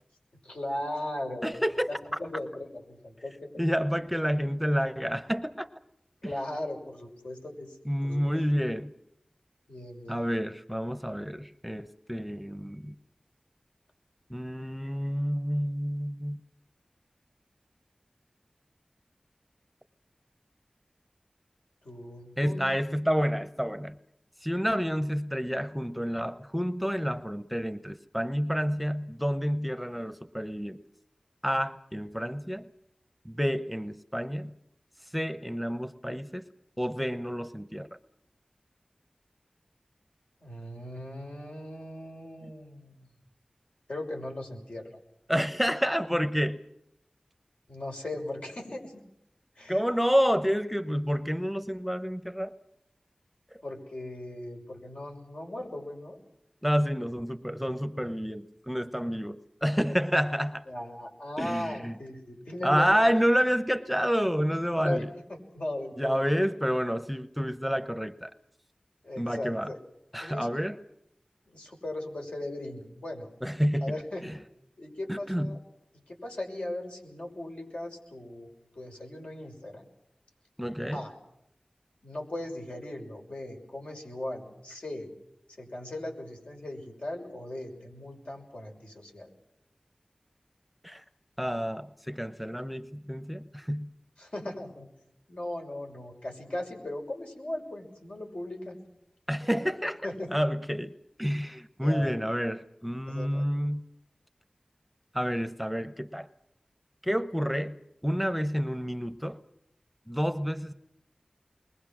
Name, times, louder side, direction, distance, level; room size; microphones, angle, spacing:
voice 1, 0.4-1.6 1.9-3.5 6.2-8.2 9.7-10.2 21.8-22.7 40.4-43.1 43.9-45.0 47.7-48.9 49.6-49.8 53.6-56.2 60.7-63.0 64.8-65.0 65.3-66.3 69.0-69.8 70.2-70.7 71.4-73.3 73.8-74.3 74.8-75.6 76.1-79.8 80.9-81.1 82.0-85.1 85.6-89.3 94.2-94.9 95.3-98.8 99.7-99.8 100.0-100.3 101.8-102.1 103.0-103.5, left 1 dB, 75° left, 6.0 m, -38 dB
voice 2, 1.4-1.9 3.6-5.7 6.2-6.3 7.8-8.9 10.1-12.9 14.3-16.4 22.4-24.0 24.4-30.8 31.4-32.7 33.2-34.5 35.1-36.4 36.8-37.9 42.4-42.5 45.3-46.6 49.7-52.5 56.6-60.6 61.4-61.9 62.6-65.1 66.0-68.3 69.1-69.7 70.1-70.8 73.4-74.4 75.1-75.6 80.6-81.0 90.8-91.0 91.4-93.9 99.3-100.0 100.3-100.9 101.2-103.8 105.1-106.3 107.0-107.8 108.0-109.4 110.1-110.7, equal, ahead, 0.8 m, -29 dB
29.0 x 22.5 x 6.2 m
wide cardioid pair, 65°, 2 cm